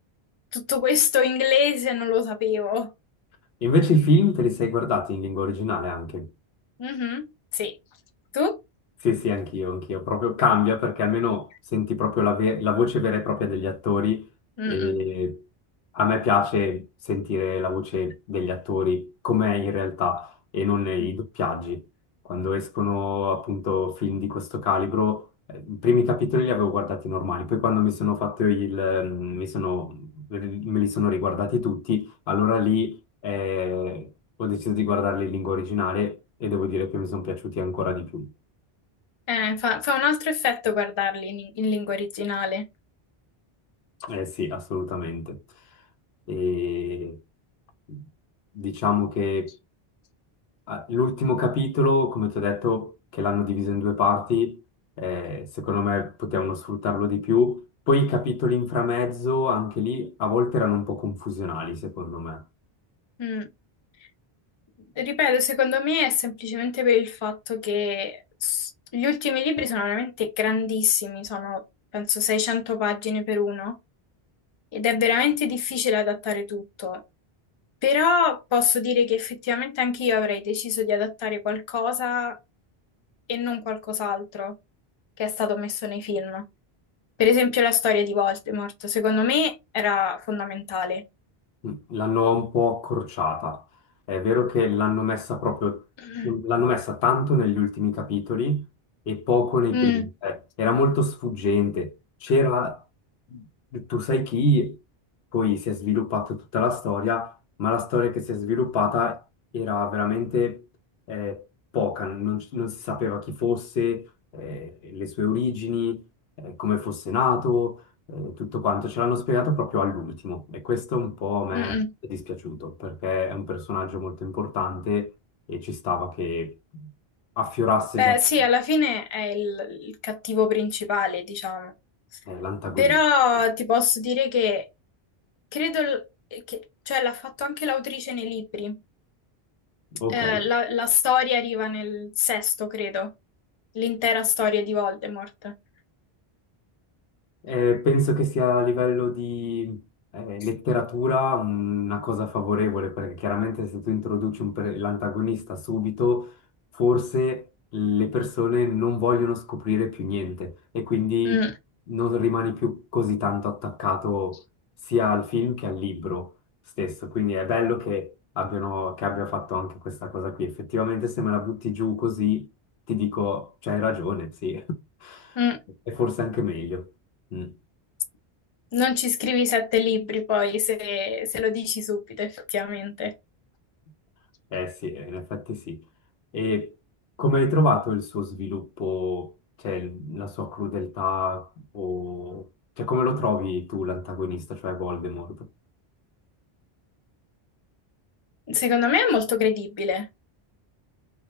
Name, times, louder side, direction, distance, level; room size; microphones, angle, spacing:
voice 1, 0.5-2.9 6.8-7.3 7.5-7.8 8.3-8.6 14.6-15.0 39.3-42.7 63.2-63.5 65.0-71.6 71.9-73.8 74.7-77.0 77.8-82.4 83.3-84.5 85.2-86.5 87.2-91.0 96.0-96.3 99.7-100.1 121.5-121.9 128.0-131.7 132.8-134.7 135.5-136.0 136.3-136.6 136.9-138.7 140.1-143.1 143.7-145.5 161.2-161.5 175.4-175.6 178.7-183.1 198.5-200.1, left 7 dB, 45° left, 0.3 m, -24 dB
voice 2, 3.6-6.3 9.0-14.3 14.7-15.4 15.9-21.8 22.3-33.0 33.2-34.1 34.4-38.3 44.0-45.4 46.3-47.2 47.9-48.0 48.5-49.5 50.7-54.6 55.0-62.4 91.6-93.6 94.1-95.8 96.2-98.6 99.1-101.9 102.2-102.8 103.3-103.4 103.7-104.8 105.3-107.3 107.6-109.2 109.5-110.6 111.1-111.4 111.7-114.1 114.3-116.0 116.4-117.8 118.1-121.7 122.1-125.1 125.5-126.9 127.4-128.2 132.3-133.0 139.9-140.4 147.4-149.8 150.1-156.3 156.7-157.5 157.7-161.4 161.9-164.4 164.9-166.3 166.8-172.5 172.9-174.6 175.0-175.4 175.9-176.9 177.3-177.5 184.5-185.8 186.3-186.7 187.2-189.3 189.6-192.4 192.8-195.4, left 5 dB, 75° left, 0.8 m, -25 dB
2.2 x 2.0 x 2.9 m
omnidirectional pair, 1.0 m